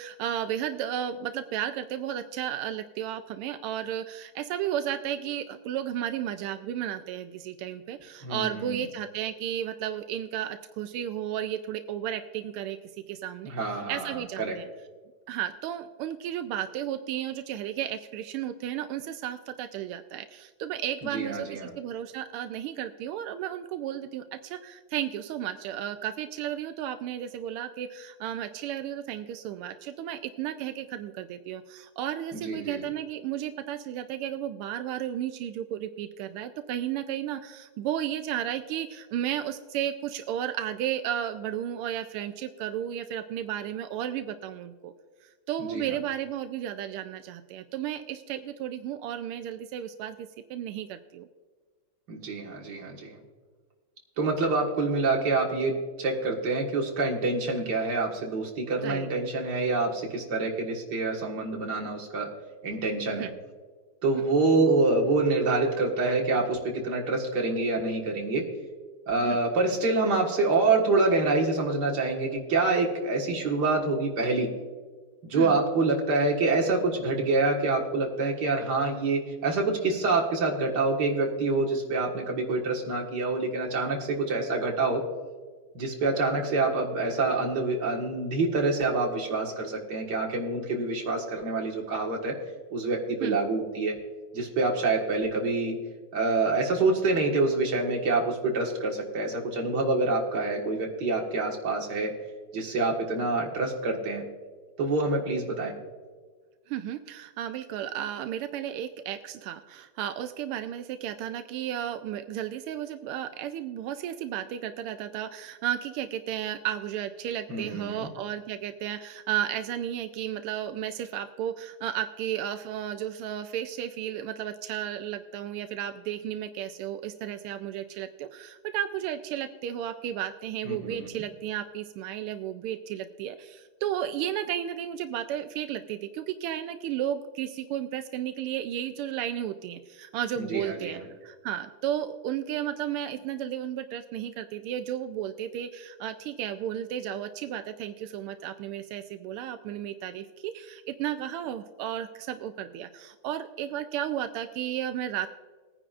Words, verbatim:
अ, बेहद अ, मतलब प्यार करते हैं, बहुत अच्छा अ, लगते हो आप हमें। और ऐसा भी हो जाता है कि अ, लोग हमारी मज़ाक भी बनाते हैं किसी टाइम पे, हुँ, और वो ये हुँ। चाहते हैं कि मतलब इनका अच खुशी हो और ये थोड़े ओवर एक्टिंग करें किसी के सामने, हाँ, ऐसा भी हाँ, चाहते हैं। करेक्ट। हाँ, तो उनकी जो बातें होती हैं और जो चेहरे के एक्सप्रेशन होते हैं ना, उनसे साफ पता चल जाता है। तो मैं एक बार जी में हाँ, तो जी किसी हाँ। पे भरोसा अ, नहीं करती हूँ, और मैं उनको बोल देती हूँ, "अच्छा, थैंक यू सो मच, अ, काफ़ी अच्छी लग रही हो।" तो आपने जैसे बोला कि अ, "मैं अच्छी लग रही हूँ, तो थैंक यू सो मच।" तो मैं इतना कह के ख़त्म कर देती हूँ। और जैसे जी, कोई जी। कहता है ना कि मुझे पता चल जाता है कि अगर वो बार-बार उन्हीं चीज़ों को रिपीट कर रहा है, तो कहीं न कहीं ना वो ये चाह रहा है कि मैं उससे कुछ और आगे अ, बढ़ूँ, और या फ्रेंडशिप करूँ, या फिर अपने बारे में और भी बताऊँ उनको। तो वो जी मेरे हाँ। बारे में और भी ज़्यादा जानना चाहते हैं। तो मैं इस टाइप की थोड़ी हूँ, और मैं जल्दी से विश्वास किसी पे नहीं करती हूँ। जी हाँ, जी हाँ, जी हाँ। तो मतलब आप कुल मिला के आप ये चेक करते हैं कि उसका इंटेंशन क्या है? आपसे दोस्ती करना राइट। इंटेंशन है या आपसे किस तरह के रिश्ते या संबंध बनाना उसका इंटेंशन हुँ, है? तो हुँ, वो वो निर्धारित करता है कि आप उस पे कितना ट्रस्ट करेंगे या नहीं करेंगे। हुँ, अ, पर स्टिल हम आपसे और थोड़ा गहराई से समझना चाहेंगे कि क्या एक ऐसी शुरुआत होगी पहली, जो हुँ, आपको लगता है कि ऐसा कुछ घट गया कि आपको लगता है कि यार हाँ, ये ऐसा कुछ किस्सा आपके साथ घटा हो कि एक व्यक्ति हो जिस पे आपने कभी कोई ट्रस्ट ना किया हो, लेकिन अचानक से कुछ ऐसा घटा हो, जिस पे अचानक से आप अब ऐसा अंध वि अंधी तरह से अब आप विश्वास कर सकते हैं कि आँखें मूंद के भी विश्वास करने वाली जो कहावत है, उस व्यक्ति पे हुँ, लागू होती है, जिस पे आप शायद पहले कभी अ, ऐसा सोचते नहीं थे उस विषय में कि आप उस पे ट्रस्ट कर सकते हैं। ऐसा कुछ अनुभव अगर आपका है, कोई व्यक्ति आपके आस-पास है, जिससे आप इतना ट्रस्ट करते हैं, तो वो हमें प्लीज़ बताएँ? हुँ, हुँ। अ, बिल्कुल, अ, मेरा पहले एक एक्स था। हाँ, उसके बारे में जैसे क्या था ना कि अ, म जल्दी से मुझे अ, ऐसी बहुत सी ऐसी बातें करता रहता था, अ, कि क्या कहते हैं, आप मुझे अच्छे लगते हुँ, हो, हुँ, हुँ। और क्या कहते हैं, अ, ऐसा नहीं है कि मतलब मैं सिर्फ़ आपको अ, आपकी अ, फ जो स फेस से फ़ील मतलब अच्छा लगता हूँ, या फिर आप देखने में कैसे हो, इस तरह से आप मुझे अच्छे लगते हो। बट आप मुझे अच्छे लगते हो, आपकी बातें हैं हुँ, वो भी हुँ, अच्छी हुँ। लगती हैं, आपकी स्माइल है वो भी अच्छी लगती है। तो ये ना कहीं न कहीं मुझे बातें फेक लगती थी, क्योंकि क्या है ना कि लोग किसी को इम्प्रेस करने के लिए यही जो लाइनें होती हैं अ, जो जी हाँ, बोलते जी हैं। हाँ। हाँ, तो उनके मतलब मैं इतना जल्दी उन पे ट्रस्ट नहीं करती थी, और जो वो बोलते थे अ, ठीक है, बोलते जाओ, अच्छी बात है, थैंक यू सो मच, आपने मेरे से ऐसे बोला, आपने मेरी तारीफ़ की, इतना कहा और सब वो कर दिया। और एक बार क्या हुआ था कि अ, मैं रात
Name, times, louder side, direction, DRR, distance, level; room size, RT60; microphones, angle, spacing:
voice 1, 0.0-12.8 13.1-14.7 15.3-44.9 45.2-51.3 58.8-59.1 63.2-63.3 64.1-64.2 69.2-69.4 75.4-75.6 93.2-93.4 106.7-155.3, right 11 dB, 90° right, 9 dB, 1.5 m, -33 dB
voice 2, 8.2-8.8 13.4-14.5 21.0-21.7 32.3-32.9 45.6-45.8 52.1-53.2 54.2-62.3 62.6-63.3 64.0-68.4 69.1-74.5 75.2-85.0 85.7-92.3 92.7-94.0 94.3-95.8 96.1-102.1 102.5-104.2 104.8-105.8 117.5-118.1 130.6-131.1 140.4-141.0, right 3 dB, 50° right, 0 dB, 2.2 m, -26 dB
20.0 x 9.9 x 2.5 m, 1.5 s
omnidirectional pair, 2.4 m